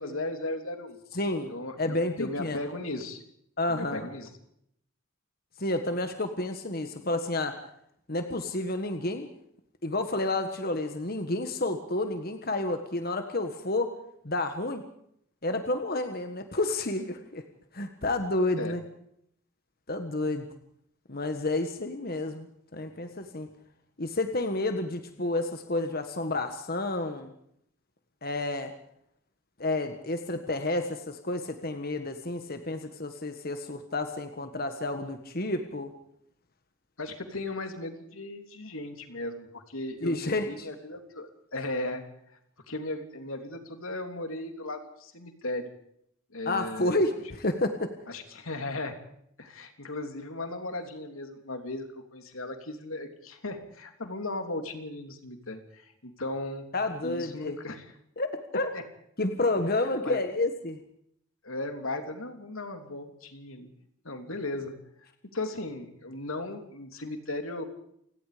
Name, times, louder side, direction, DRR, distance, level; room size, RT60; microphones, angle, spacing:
voice 1, 0.0-1.0 1.5-3.2 3.7-4.3 18.6-18.7 37.0-42.0 42.7-45.7 46.3-46.9 48.1-49.0 49.4-51.9 52.1-56.7 57.0-57.8 58.7-58.8 60.0-60.2 61.4-63.7 64.0-64.8 65.3-67.6, left 2 dB, 85° left, 6 dB, 3.3 m, -36 dB
voice 2, 1.1-2.6 3.6-4.1 5.6-7.6 8.1-9.3 9.8-13.9 14.2-14.8 15.4-17.4 17.7-18.8 19.9-20.5 21.1-23.5 24.0-27.3 28.2-28.7 29.6-35.9 40.0-40.7 46.4-47.9 56.7-57.6 58.2-58.7 59.2-60.8, left 2 dB, 45° left, 7 dB, 1.6 m, -30 dB
29.0 x 18.0 x 5.1 m, 0.71 s
head